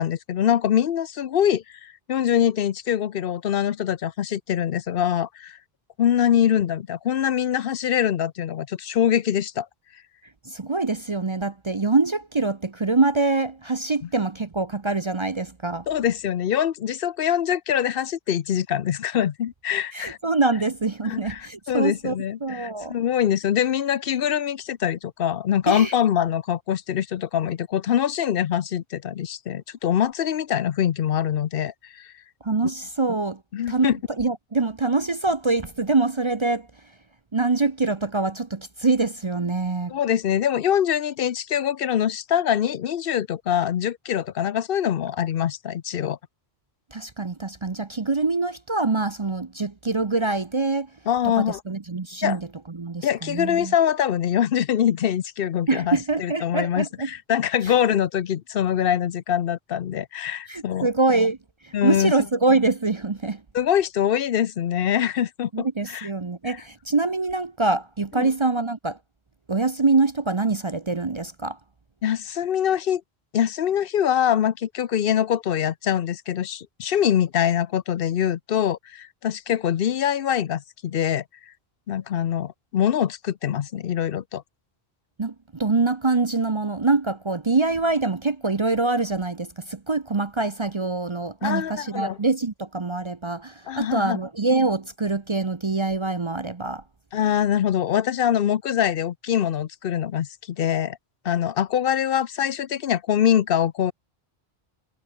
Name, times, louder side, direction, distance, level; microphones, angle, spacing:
voice 1, 0.0-5.6 6.0-9.7 15.9-20.2 21.0-21.4 21.7-32.1 33.5-34.0 39.9-46.2 51.1-51.6 52.2-52.4 53.0-60.9 61.7-62.1 63.5-66.1 66.4-66.6 68.2-68.3 72.0-73.0 73.3-81.2 81.9-84.4 91.4-92.2 93.7-94.2 97.1-101.0 101.2-103.9, left 9 dB, 65° left, 0.8 m, -24 dB
voice 2, 10.5-15.9 19.9-23.0 25.7-25.9 32.4-33.4 33.7-36.7 37.3-40.0 46.9-50.9 51.2-53.7 55.7-57.1 57.6-57.7 60.5-61.4 61.6-63.4 65.5-69.0 69.5-71.6 85.2-96.8, right 3 dB, 30° right, 0.8 m, -24 dB
omnidirectional pair, 1.0 m